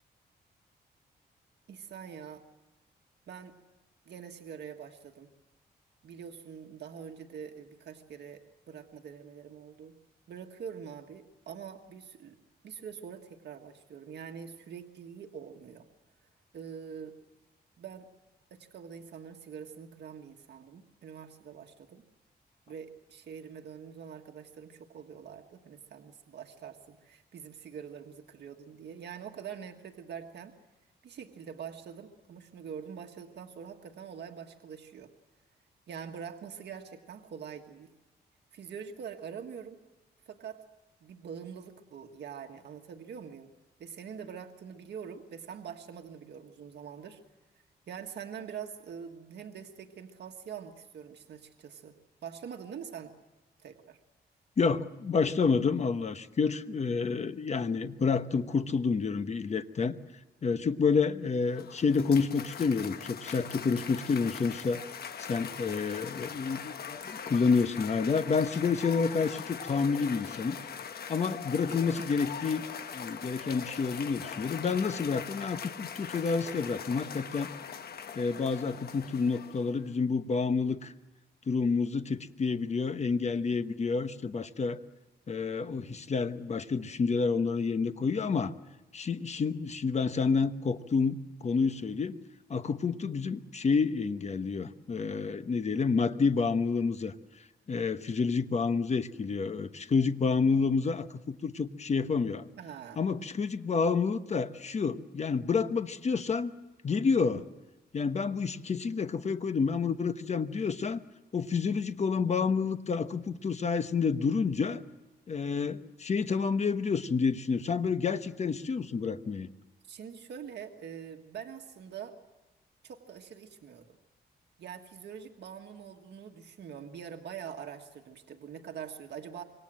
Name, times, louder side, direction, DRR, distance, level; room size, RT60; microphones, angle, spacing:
voice 1, 1.7-2.4 3.3-3.5 4.0-5.3 6.0-9.9 10.3-12.3 12.6-15.8 16.5-17.1 17.8-18.0 18.5-22.0 22.7-30.5 31.0-35.1 35.9-37.9 38.5-39.8 40.3-40.6 41.0-43.5 43.8-47.2 47.9-51.9 52.2-53.1 53.6-54.0 102.6-103.0 119.9-122.2 122.8-123.9 124.6-129.4, right 7 dB, 75° right, 3 dB, 1.7 m, -44 dB
voice 2, 54.6-60.0 60.4-64.8 65.2-70.6 71.1-72.6 72.9-77.5 78.1-80.9 81.5-84.8 85.3-88.5 88.9-91.2 91.4-92.2 92.5-97.1 97.7-102.5 103.0-106.5 106.8-107.4 107.9-111.0 111.3-114.8 115.3-119.5, left 5 dB, 40° left, 10 dB, 1.1 m, -29 dB
Cheering / Applause, 61.3-79.9, left 7 dB, 65° left, 1.2 m, -42 dB
26.0 x 23.5 x 7.6 m, 1.1 s
cardioid pair, 115°, 18 cm